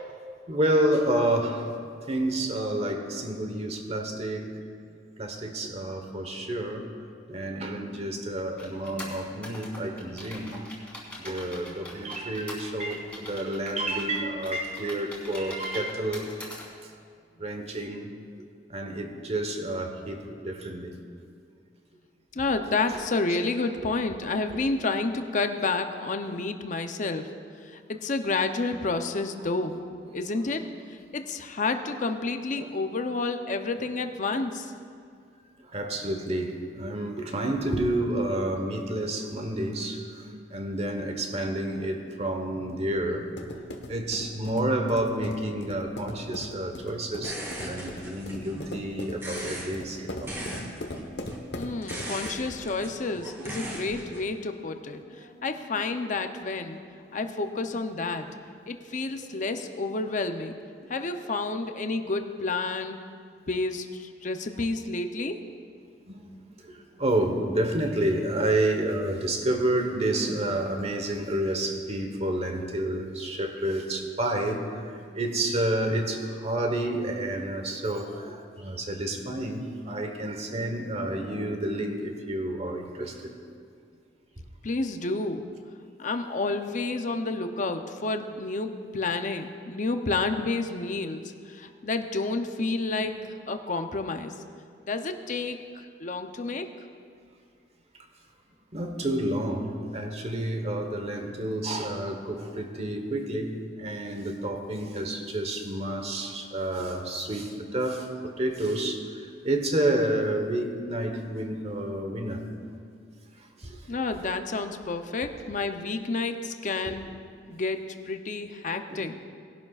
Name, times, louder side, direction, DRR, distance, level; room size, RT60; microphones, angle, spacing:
voice 1, 0.5-1.7 2.1-4.5 5.2-6.9 7.3-10.7 11.2-16.3 17.4-18.0 18.7-20.9 23.3-23.4 24.5-24.6 26.2-26.3 29.4-29.5 30.1-30.5 32.6-32.7 35.6-43.3 43.9-50.3 53.4-53.5 55.0-55.8 56.6-56.8 57.1-57.2 58.3-58.4 59.2-59.3 60.8-60.9 66.1-66.2 66.6-83.3 93.0-93.1 98.7-112.4 113.4-113.8 118.9-119.1, right 1 dB, 35° right, 4 dB, 1.2 m, -30 dB
sound 1, 8.6-16.6, left 1 dB, 10° left, 2.7 m, -43 dB
voice 2, 22.3-27.3 27.6-29.8 30.1-30.6 30.9-34.7 51.5-55.0 55.4-56.8 57.1-58.3 58.7-60.6 60.9-63.0 63.5-65.4 84.6-85.5 86.0-93.2 93.5-94.3 94.9-96.7 113.9-117.1 117.5-119.1, left 3 dB, 45° left, 7 dB, 0.7 m, -30 dB
sound 2, 42.9-52.6, left 1 dB, 65° left, 1.1 m, -40 dB
sound 3, 47.2-48.7 49.0-49.7 50.2-51.4 51.8-52.4 52.7-54.3, right 1 dB, 15° right, 2.5 m, -38 dB
20.0 x 11.5 x 2.4 m, 2.2 s
head